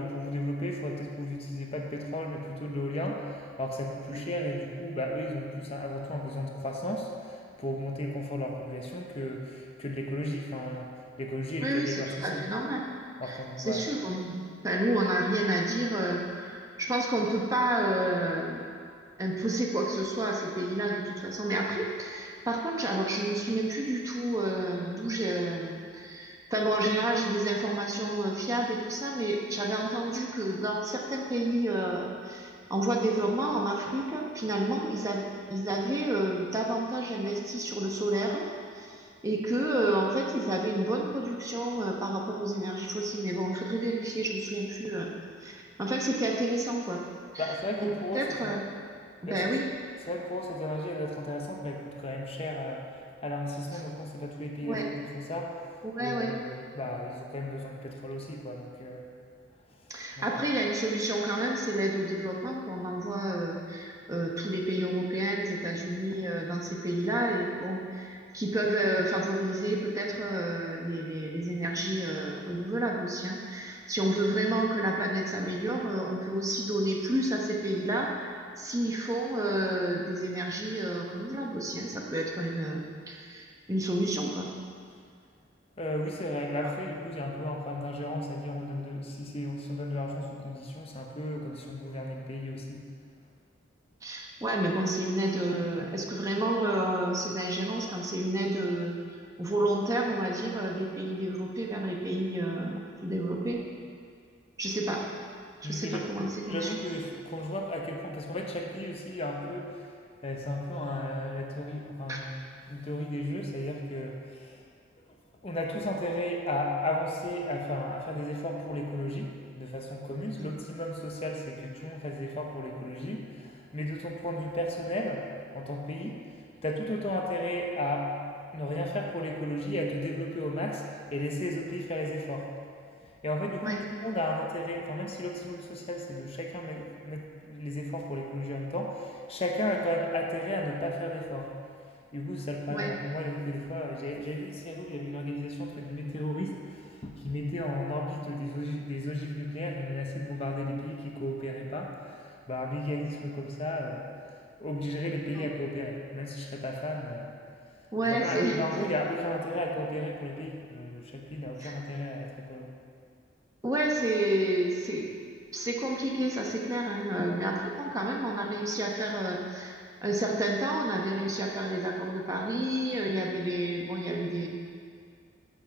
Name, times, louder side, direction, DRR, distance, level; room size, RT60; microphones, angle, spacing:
voice 1, 0.0-10.9 11.2-12.4 13.2-13.8 47.4-48.5 49.2-49.4 50.1-55.6 56.0-59.1 60.2-60.4 85.8-92.8 95.8-95.9 105.6-106.1 106.4-109.9 110.2-114.6 115.4-125.3 125.5-128.1 128.5-132.5 133.2-141.6 142.1-154.0 154.6-157.3 158.0-162.7, left 1 dB, 30° left, 1 dB, 0.9 m, -34 dB
voice 2, 11.6-12.8 13.2-18.7 19.2-35.2 35.5-38.5 38.7-45.1 45.4-47.0 47.3-48.6 49.2-49.7 54.6-54.8 55.8-56.3 59.9-84.5 86.6-86.7 94.0-99.0 99.4-103.6 104.6-105.0 105.6-106.7 112.1-112.2 120.4-120.5 133.6-133.8 142.7-142.9 155.3-155.5 157.9-158.6 161.6-161.8 163.6-165.1 165.5-174.5, right 1 dB, 15° right, -1 dB, 1.0 m, -30 dB
10.5 x 7.2 x 5.9 m, 2.2 s
head